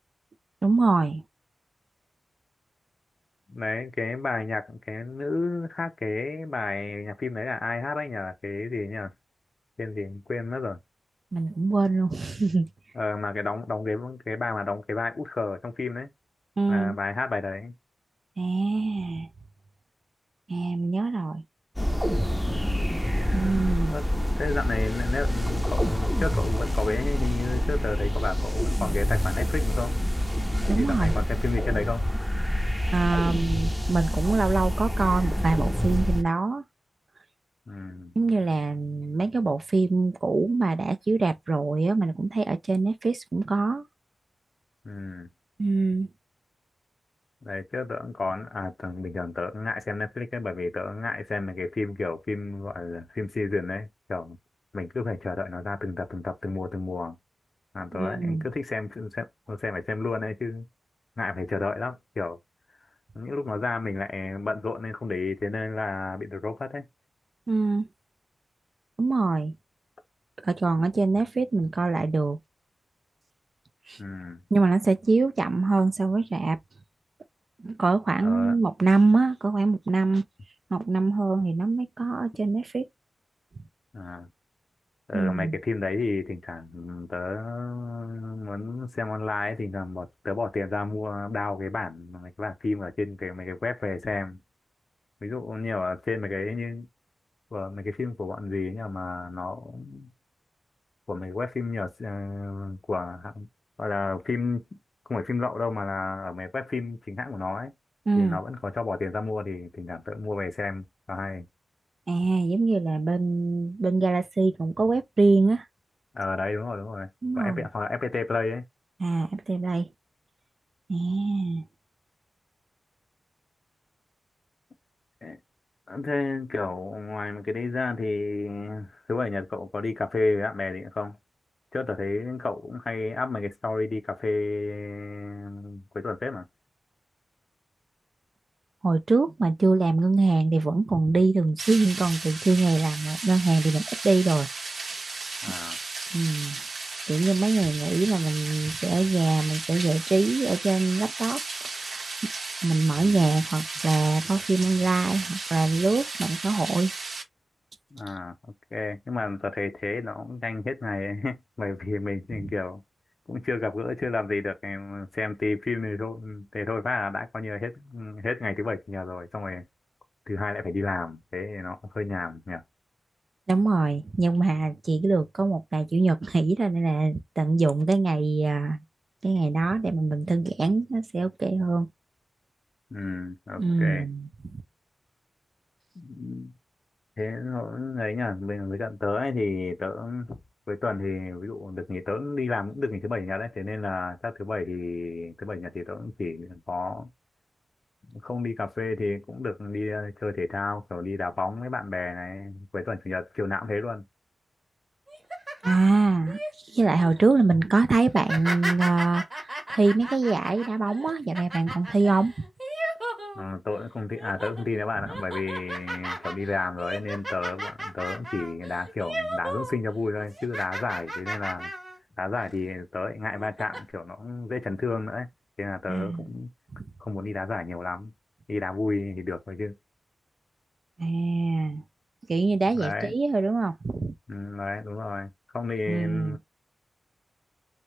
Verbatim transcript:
Đúng rồi. Đấy, cái bài nhạc cái nữ hát cái bài nhạc phim đấy là ai hát đấy nhỉ? Cái gì nhỉ? Tên gì quên mất rồi. Mình cũng quên luôn. Ờ, mà cái đóng đóng cái cái bà mà đóng cái vai út khờ ở trong phim đấy Ừ. là bài hát bài đấy. À, à mình nhớ rồi. Ừ. Ơ, thế dạo này nếu cậu trước cậu vẫn có cái hình như trước giờ thấy cậu bảo cậu vẫn còn cái tài khoản Netflix đúng không? Thì Đúng dạo rồi. này còn xem phim gì trên đấy không? À, mình cũng lâu lâu có coi một vài bộ phim trên đó, Ừ. giống như là mấy cái bộ phim cũ mà đã chiếu rạp rồi á, mình cũng thấy ở trên Netflix cũng có. Ừ. Ừ. Đấy trước tớ cũng có à tớ, bình thường tớ cũng ngại xem Netflix ấy bởi vì tớ ngại xem mấy cái phim kiểu phim gọi là phim season đấy kiểu mình cứ phải chờ đợi nó ra từng tập từng tập từng mùa từng mùa à, tớ lại Ừ. cứ thích xem xem xem phải xem luôn đấy chứ ngại phải chờ đợi lắm kiểu những lúc nó ra mình lại bận rộn nên không để ý thế nên là bị drop hết đấy. Ừ. Đúng rồi, ở còn ở trên Netflix mình coi lại được, Ừ. nhưng mà nó sẽ chiếu chậm hơn so với rạp, cỡ Ờ, khoảng một năm á, cỡ khoảng một năm một năm hơn thì nó mới có ở trên Netflix. à, ờ, mấy Ừ. cái phim đấy thì thỉnh thoảng tớ muốn xem online ấy, thì là bỏ, tớ bỏ tiền ra mua download cái bản mấy cái bản phim ở trên cái mấy cái web về xem ví dụ như ở trên mấy cái như của mấy cái phim của bọn gì ấy nhỉ mà nó của mấy web phim nhiều ờ, của hãng gọi là phim không phải phim lậu đâu mà là ở mấy web phim chính hãng của nó ấy Ừ. thì nó vẫn có cho bỏ tiền ra mua thì thỉnh thoảng tự mua về xem và hay. À, giống như là bên bên Galaxy cũng có web riêng á. Ở đấy đúng rồi đúng rồi Đúng có F, rồi. hoặc là ép pê tê Play ấy. À, ép pê tê Play. À. Thế kiểu ngoài mấy cái đấy ra thì thứ bảy nhật cậu có đi cà phê với bạn bè gì nữa không? Trước tôi thấy cậu cũng hay up mấy cái story đi cà phê cuối tuần phết mà. Hồi trước mà chưa làm ngân hàng thì vẫn còn đi thường xuyên, còn từ khi ngày làm ngân hàng thì mình ít đi rồi. À, Ừ. Kiểu như mấy ngày nghỉ là mình sẽ ở nhà, mình sẽ giải trí ở trên laptop, mình mở nhạc hoặc là coi phim online hoặc là lướt mạng xã hội. à, ok. Nhưng mà tôi thấy thế nó cũng nhanh hết ngày ấy. Bởi vì mình thì kiểu cũng chưa gặp gỡ, chưa làm gì được em xem tí phim này thôi. Thế thôi phát là đã coi như là hết hết ngày thứ bảy chủ nhật rồi. Xong rồi thứ hai lại phải đi làm. Thế thì nó cũng hơi nhàm nhỉ. Đúng rồi, nhưng mà chỉ được có một ngày chủ nhật nghỉ thôi, nên là tận dụng cái ngày à, cái ngày đó để mà mình thư giãn nó sẽ ok hơn. Ừ, Ừ. ok. Thế nó ấy nhỉ mình với cận tớ ấy thì tớ cuối tuần thì ví dụ được nghỉ tớ cũng đi làm cũng được nghỉ thứ bảy nhật đấy thế nên là chắc thứ bảy thì thứ bảy nhật thì tớ cũng chỉ có không đi cà phê thì cũng được đi ờ, chơi thể thao kiểu đi đá bóng với bạn bè này cuối tuần chủ nhật chiều nào cũng thế luôn. À, với lại hồi trước là mình có thấy bạn à, thi mấy cái giải đá bóng á, giờ này bạn còn thi không? Ờ, tớ cũng không thi à tớ cũng không thi nữa bạn ạ bởi vì kiểu đi làm rồi ấy, nên tớ tớ cũng chỉ đá kiểu đá dưỡng sinh cho vui thôi chứ đá giải thế nên là đá giải thì tớ lại ngại va chạm kiểu nó cũng dễ chấn thương nữa ấy. Thế là tớ À, cũng không muốn đi đá giải nhiều lắm đi đá vui thì được thôi chứ. à, kiểu như đá giải Đấy, trí thôi đúng không? ừ, đấy đúng rồi không thì Ừ.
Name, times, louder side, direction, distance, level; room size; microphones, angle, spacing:
voice 1, 0.6-1.2 11.3-12.7 16.6-17.0 18.4-19.3 20.5-21.4 23.3-24.0 30.7-31.1 32.9-36.6 38.2-43.8 45.6-46.1 57.9-58.4 67.5-67.8 69.0-69.5 70.4-72.4 73.9-74.0 74.5-76.6 77.6-80.2 80.7-82.9 85.1-85.6 108.1-108.4 112.1-115.6 117.2-117.7 119.0-119.9 120.9-121.6 138.8-144.5 146.1-146.6 147.1-151.4 151.8-152.0 152.6-156.9 173.5-178.8 179.2-181.9 183.6-184.3 205.6-206.4 206.7-212.3 225.9-226.2 231.0-231.8 232.3-234.1 235.9-236.4, right 3 dB, 50° right, 0.3 m, -24 dB
voice 2, 3.5-9.1 9.8-10.8 12.9-16.1 16.7-17.7 22.4-22.9 23.9-30.0 30.7-32.0 37.7-38.1 44.8-45.3 47.4-54.4 54.7-57.2 57.7-60.7 61.2-62.4 63.1-66.9 74.0-74.4 78.2-78.5 83.9-84.3 85.1-94.4 95.2-96.9 97.5-100.1 101.1-103.5 103.8-104.6 105.1-107.7 108.2-111.5 116.1-117.1 117.4-118.7 125.2-125.4 125.9-131.2 131.7-136.4 145.4-145.8 153.0-153.3 157.9-158.3 158.7-162.8 163.3-169.6 170.3-172.6 182.9-184.1 186.0-186.5 187.2-190.4 190.7-197.1 198.1-204.0 213.4-221.7 222.2-225.3 225.6-226.5 227.0-228.1 228.5-229.8 232.7-233.1 234.3-236.4, left 3 dB, 50° left, 0.5 m, -31 dB
sound 1, 21.8-36.2, equal, ahead, 0.6 m, -26 dB
sound 2, 141.6-157.2, right 3 dB, 80° right, 0.7 m, -35 dB
sound 3, 205.1-206.5 207.0-207.3 208.1-213.8 214.1-214.6 215.1-219.8 220.0-222.0 222.4-222.5 223.3-223.8, right 1 dB, 25° right, 0.9 m, -34 dB
2.7 x 2.1 x 3.1 m
wide cardioid pair, 85°, 0 cm